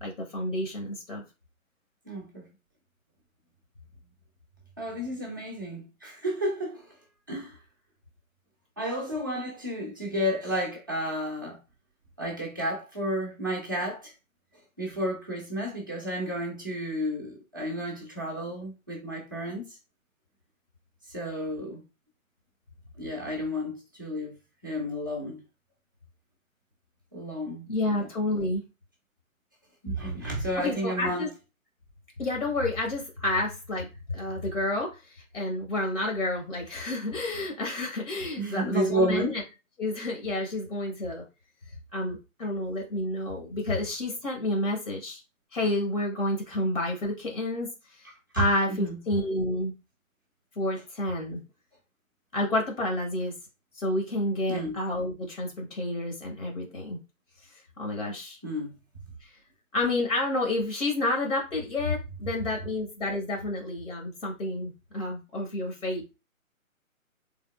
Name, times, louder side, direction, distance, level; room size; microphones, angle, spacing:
voice 1, 0.0-1.2 27.7-28.6 30.6-31.3 32.2-39.4 39.8-41.2 41.9-45.2 45.5-48.0 48.3-49.7 50.6-51.4 52.3-53.3 53.7-57.0 57.5-58.4 59.2-59.3 59.7-66.1, left 1 dB, 60° left, 1.3 m, -30 dB
voice 2, 2.1-2.5 4.8-6.9 7.3-7.6 8.8-11.6 12.2-14.1 14.8-19.8 21.1-21.8 23.0-24.4 24.6-25.4 27.1-28.1 29.8-31.3 38.4-39.3 48.3-48.4 48.8-49.0 54.5-54.7 58.4-58.8, equal, 15° right, 0.5 m, -31 dB
3.7 x 3.5 x 2.3 m
figure-of-eight pair, 140°, 42 cm